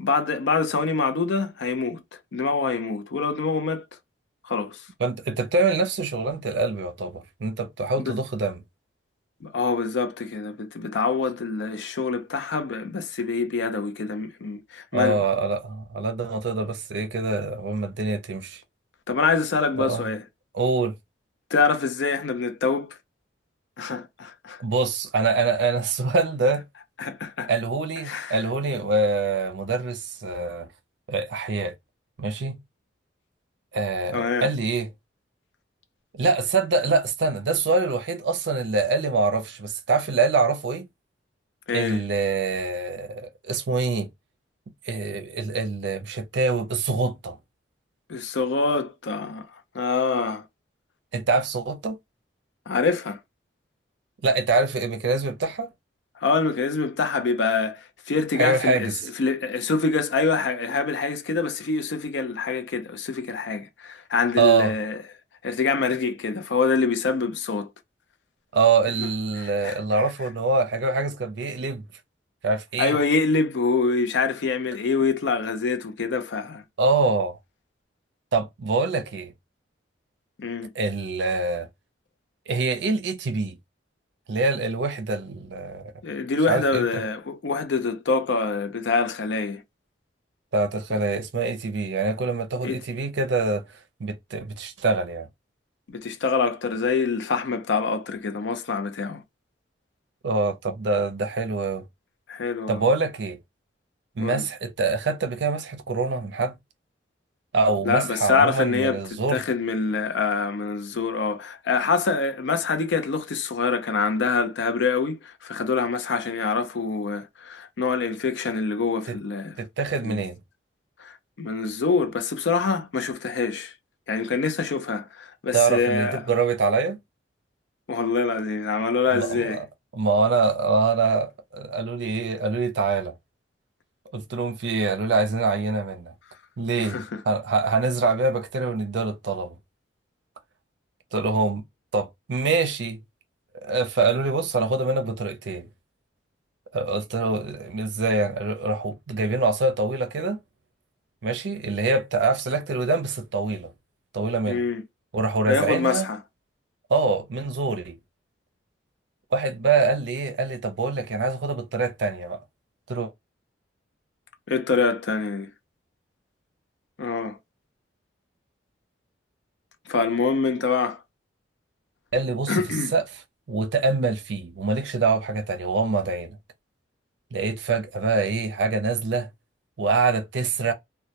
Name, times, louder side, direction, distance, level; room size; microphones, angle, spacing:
voice 1, 0.0-2.0 2.3-3.8 4.4-4.8 8.0-8.2 9.4-15.2 19.1-20.2 21.5-22.9 23.8-24.6 27.0-27.5 28.0-28.4 34.1-34.5 41.7-42.0 48.1-49.5 49.7-50.4 52.7-53.2 56.2-58.9 59.2-65.0 65.4-67.7 69.4-69.8 72.8-76.6 80.4-80.7 86.0-89.6 92.6-92.8 95.9-99.2 102.3-102.9 104.2-104.5 107.8-119.6 120.0-120.2 121.0-123.7 124.1-126.2 127.9-129.6 136.8-137.2 154.5-154.8 155.5-156.2 164.5-165.5 167.0-167.4 169.9-171.0 172.5-172.9, left 4 dB, 75° left, 0.5 m, -25 dB
voice 2, 5.0-8.6 14.9-18.6 19.8-20.0 20.5-20.9 24.6-26.6 27.5-30.7 31.1-31.7 32.2-32.6 33.7-34.9 36.1-40.9 41.7-44.1 44.8-47.4 51.1-52.0 54.2-55.7 58.3-58.9 64.4-64.7 68.5-71.9 72.4-73.0 76.8-77.4 78.3-79.3 80.7-81.7 82.5-83.6 84.3-85.9 86.5-86.8 90.5-93.6 94.0-95.3 100.2-101.8 102.7-103.4 104.2-106.5 107.5-109.4 119.1-119.2 119.6-120.4 125.5-127.0 129.1-129.6 129.9-133.1 134.1-136.1 136.6-137.0 137.2-139.6 141.1-141.6 141.9-143.0 143.6-145.7 146.7-150.4 151.2-153.7 154.1-154.6 155.1-156.1 156.9-158.0 159.3-162.4 162.9-163.1 172.1-172.6 172.9-173.0 173.5-176.4 177.3-179.3 179.8-180.7, right 3 dB, 70° right, 0.5 m, -24 dB
2.1 x 2.0 x 2.7 m
head